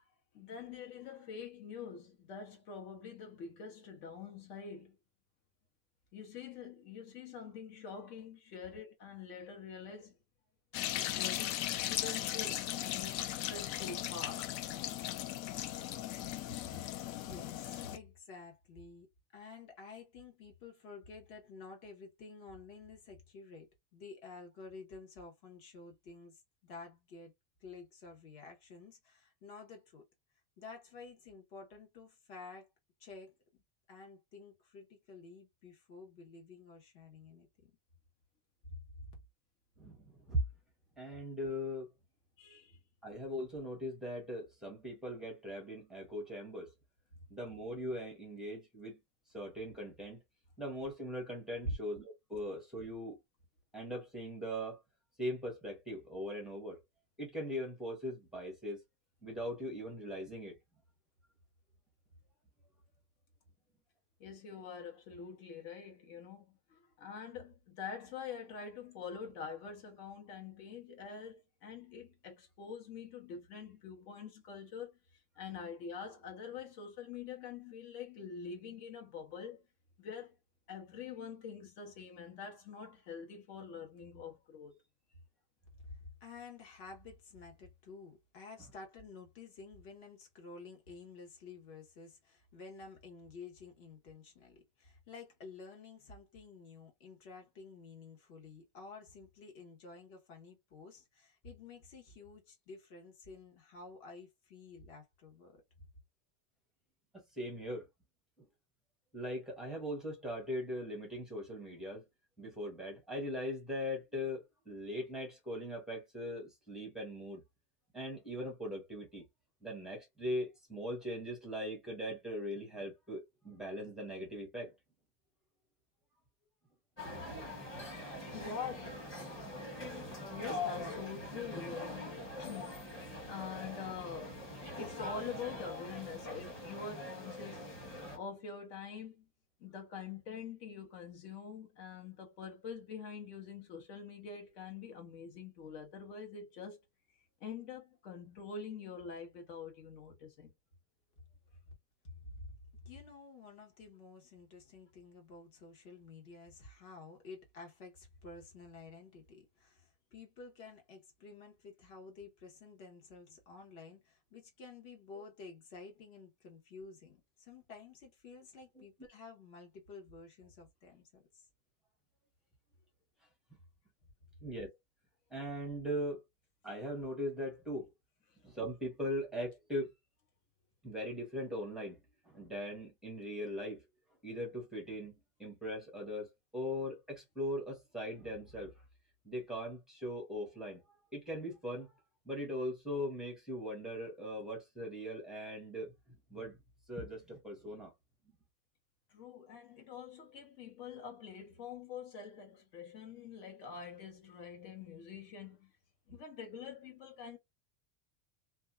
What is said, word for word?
Then there is a fake news. That's probably the biggest downside. You see the, you see something shocking, share it, and later realize what it isn't true, and it's spread too fast. Yes, exactly. And I think people forget that not everything online is accurate. The algorithms often show things that get clicks or reactions, not the truth. That's why it's important to fact check and think critically before believing or sharing anything. And uh, I have also noticed that uh, some people get trapped in echo chambers. The more you en- engage with certain content, the more similar content shows up. Uh, so you end up seeing the same perspective over and over. It can reinforce biases without you even realizing it. Yes, you are absolutely right, you know. And that's why I try to follow diverse account and page as and it expose me to different viewpoints, culture and ideas. Otherwise social media can feel like living in a bubble where everyone thinks the same and that's not healthy for learning of growth. And habits matter too. I have started noticing when I'm scrolling aimlessly versus when I'm engaging intentionally. Like learning something new, interacting meaningfully, or simply enjoying a funny post, it makes a huge difference in how I feel afterward. Uh, Same here. Like, I have also started uh, limiting social medias before bed. I realized that uh, late night scrolling affects uh, sleep and mood and even productivity. The next day, small changes like that uh, really help uh, balance the negative effect. What? Yes, absolutely, you know. And uh, it's all about awareness. If you are conscious of your time, the content you consume, and the purpose behind using social media, it can be amazing tool. Otherwise, it just end up controlling your life without you noticing. You know, one of the most interesting thing about social media is how it affects personal identity. People can experiment with how they present themselves online, which can be both exciting and confusing. Sometimes it feels like people have multiple versions of themselves. Yes, and uh, I have noticed that too. Some people act very different online than in real life, either to fit in, impress others, or explore a side themselves they can't show offline. It can be fun, but it also makes you wonder uh, what's the real and what's uh, just a persona. True, and it also give people a platform for self-expression, like artist, writer, musician. Even regular people can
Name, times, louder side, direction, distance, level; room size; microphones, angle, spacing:
voice 1, 0.3-5.0 6.1-10.1 10.9-14.9 42.4-42.8 64.2-75.0 75.4-79.6 80.0-80.3 80.7-84.7 128.3-128.9 130.3-134.3 134.8-137.8 138.1-139.3 139.6-146.8 147.4-150.5 199.1-205.7 206.1-207.4, left 6 dB, 70° left, 1.3 m, -46 dB
sound 1, 10.7-18.0, left 13 dB, 85° left, 0.6 m, -37 dB
voice 2, 16.3-16.8 17.1-27.3 27.6-30.0 30.6-32.7 33.0-33.3 33.9-37.7 38.7-39.1 85.8-105.6 127.1-127.2 128.3-128.6 129.4-129.7 152.0-152.6 152.8-171.5, left 4 dB, 50° left, 1.4 m, -52 dB
voice 3, 39.8-40.4 41.0-41.9 43.0-46.7 47.3-49.0 49.3-50.2 50.6-53.2 53.7-54.8 55.2-56.8 57.2-58.8 59.2-60.6 107.4-107.9 108.4-108.5 109.1-112.0 112.4-117.4 117.9-119.2 119.6-124.7 130.2-130.4 168.8-168.9 174.4-174.7 175.3-176.2 176.6-177.9 178.4-179.9 180.8-182.0 182.2-183.8 184.2-188.8 189.2-190.8 191.1-191.9 192.3-196.6 196.9-197.9, equal, ahead, 0.5 m, -40 dB
sound 2, 127.0-138.2, left 2 dB, 25° left, 1.0 m, -43 dB
2.7 x 2.3 x 2.4 m
cardioid pair, 170°, 50 cm